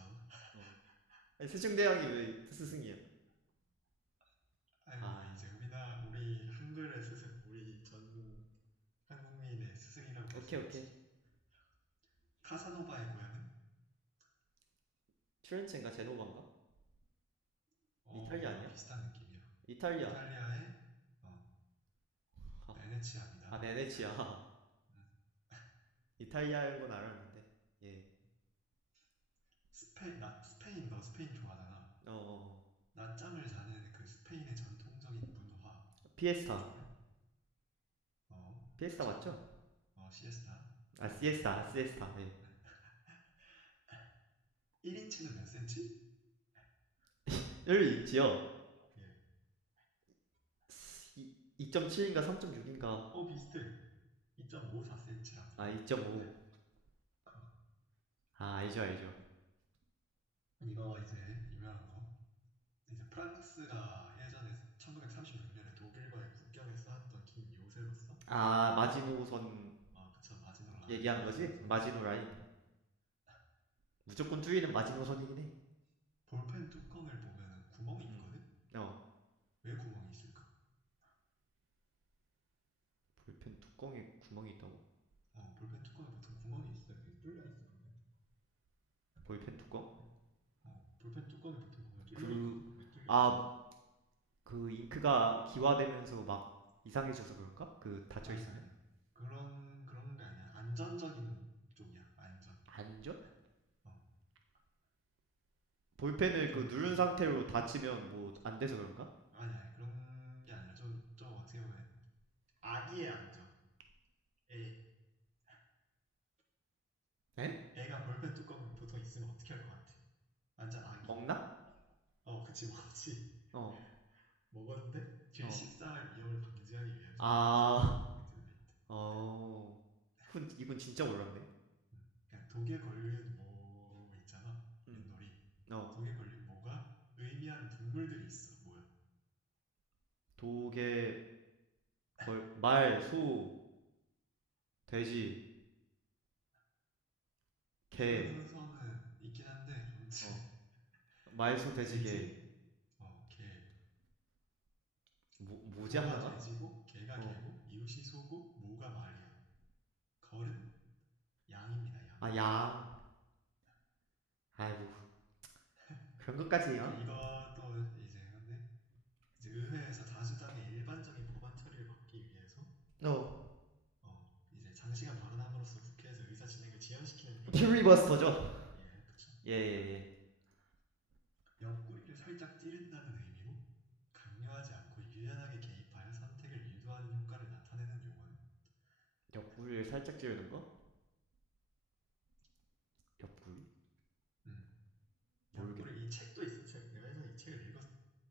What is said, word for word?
아니, 세종대왕이 왜 스승이야? 아니, 아 이제 우리나라 우리 한글의 스승, 우리 전 한국민의 스승이라고. 오케이 오케이. 카사노바의 고향은? 튜렌체인가 제노바인가? 어, 이탈리아 아니야? 비슷한 느낌이야. 이탈리아. 이탈리아의 어, 아. 베네치아입니다. 아 베네치아. 이탈리아인 건 알았는데. 예. 스페인, 나 스페인, 너 스페인 좋아하잖아. 어. 낮잠을 자는 그 스페인의 전통적인 문화. 피에스타. 어. 피에스타 맞죠? 어, 시에스타. 아, 시에스타, 시에스타. 네. 일 인치는 몇 센치? 일 인치요? 예. 이 점 칠인가 삼 점 육인가? 어, 비슷해. 이 점 오사 센티미터라. 아, 이 점 오. 아, 알죠, 알죠. 이거 이제 유명한 거. 이제 프랑스가 예전에 천구백삼십육 년에 독일과의 국경에 쌓았던 긴 요새로서. 아, 마지노선. 아, 그쵸, 마지노 라인. 얘기한 거지? 마지노 라인. 무조건 뚫리는 마지노선이긴 해. 볼펜 뚜껑을 보면 구멍이 있거든? 어. 왜 구멍이 있을까? 볼펜 뚜껑에 구멍이 있다고? 어, 볼펜 뚜껑에 보통 구멍이 있어. 뚫려있어. 볼펜 뚜껑? 어, 볼펜 뚜껑에 보통 보면 뚫려있어. 아, 그 잉크가 기화되면서 막 이상해져서 그럴까? 그 닫혀있으면? 그런, 그런 게 아니야. 안전적인 쪽이야, 안전. 안전? 볼펜을 그 누른 상태로 닫히면 뭐 안 돼서 그런가? 아니 아니 그런 게 아니라 좀, 좀 어떻게 보면 아기의 안전. 애. 에? 애가 볼펜 뚜껑 보통 있으면 어떻게 할 것 같아? 완전 아기. 먹나? 어 그치 먹지. 어. 먹었는데 제 어. 식사할 위험을 방지하기 위해. 아. 어. 이건, 이건 진짜 몰랐네. 그냥 독에 걸린 뭐 있잖아. 윷놀이. 어. 독에 걸린 뭐가 의미하는 동물들이 있어. 뭐야? 독에 걸 말, 소, 돼지, 개. 순서는 있긴 한데. 어. 말, 소, 돼지, 개. 어, 개. 뭐 뭐지 하나? 돼지고, 개가 어. 개고, 이웃이 소고, 모가 말이야. 걸은 양입니다. 양. 아 양. 아이고. 그런 것까지요? 이것도 이제 근데 이제 의회에서 다수당의 일반적인 법안 처리를 막기 위해서 어, 어 이제 장시간 발언함으로써 국회에서 의사 진행을 지연시키는 필리버스터죠? 예, 그렇죠. 예예예. 예. 옆구리를 살짝 찌른다는 의미로 강요하지 않고 유연하게 개입하여 선택을 유도하는 효과를 나타내는 용어는 옆구리를 살짝 찌르는 거? 옆구리? 응. 옆구리 이 책도 있어. 책. 내가 예전에 이 책을 읽었,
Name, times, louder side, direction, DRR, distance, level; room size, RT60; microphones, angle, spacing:
voice 1, 0.0-1.7 4.9-8.4 9.1-10.8 11.5-11.6 12.4-13.5 18.0-19.5 20.0-20.7 21.2-21.4 22.7-24.1 24.9-25.1 25.5-25.6 28.9-29.0 29.7-31.9 32.9-35.8 36.5-36.8 38.3-38.6 39.0-39.2 40.0-40.7 41.0-41.6 42.4-44.1 44.8-45.9 46.5-46.6 48.8-49.1 49.8-49.9 53.1-53.7 54.4-55.7 56.2-56.3 57.3-57.5 60.6-62.1 62.9-68.2 69.9-71.7 72.3-72.4 73.3-73.4 76.3-78.4 79.6-80.5 81.0-81.1 85.3-87.9 89.9-90.0 90.6-93.1 98.2-98.7 99.1-101.5 101.8-102.6 103.2-103.3 103.8-104.0 106.5-107.0 109.3-111.9 112.6-113.5 114.5-114.7 115.5-115.6 117.7-120.0 120.6-121.1 122.2-123.2 123.7-125.1 125.3-127.3 127.6-127.8 128.3-128.6 129.1-129.2 130.2-130.3 131.9-132.0 132.3-134.6 134.9-135.3 135.9-136.8 137.2-138.8 142.2-142.3 148.0-150.4 151.1-151.4 151.9-152.3 153.0-153.6 155.9-159.3 160.2-160.7 161.5-162.3 162.6-162.7 163.7-163.8 165.8-166.1 166.9-168.6 169.4-172.7 174.0-177.6 178.8-179.3 181.6-183.6 184.1-188.4 188.9-189.0 194.4-194.6 195.5-197.8, right 1 dB, 35° right, -1 dB, 1.1 m, -49 dB
voice 2, 1.4-3.0 5.0-5.3 10.5-10.8 15.4-16.3 18.3-18.7 19.8-20.1 23.6-24.4 26.3-27.4 27.8-28.0 32.1-32.6 36.2-36.6 38.8-39.3 41.0-42.3 47.3-48.4 50.7-51.3 51.7-53.0 55.6-56.3 58.4-59.1 68.3-69.7 70.9-72.3 74.1-75.5 78.1-78.2 78.7-78.9 83.4-84.0 84.3-84.8 89.3-89.8 92.2-92.5 93.1-93.4 94.5-96.4 96.9-98.4 102.7-103.1 106.0-109.1 117.4-117.5 121.1-121.4 123.5-123.7 125.4-125.6 127.2-127.9 128.9-129.8 130.3-131.4 134.9-135.0 135.7-135.9 140.4-141.2 142.3-143.5 144.9-145.4 147.9-148.3 151.3-152.2 155.4-156.3 157.2-157.3 162.2-162.9 164.6-165.0 166.3-166.9 173.0-173.3 177.5-178.7 179.4-180.0 189.3-190.6 193.4-193.6 195.5-195.7, right 4 dB, 75° right, 5 dB, 0.4 m, -36 dB
8.3 x 4.5 x 3.7 m, 0.97 s
head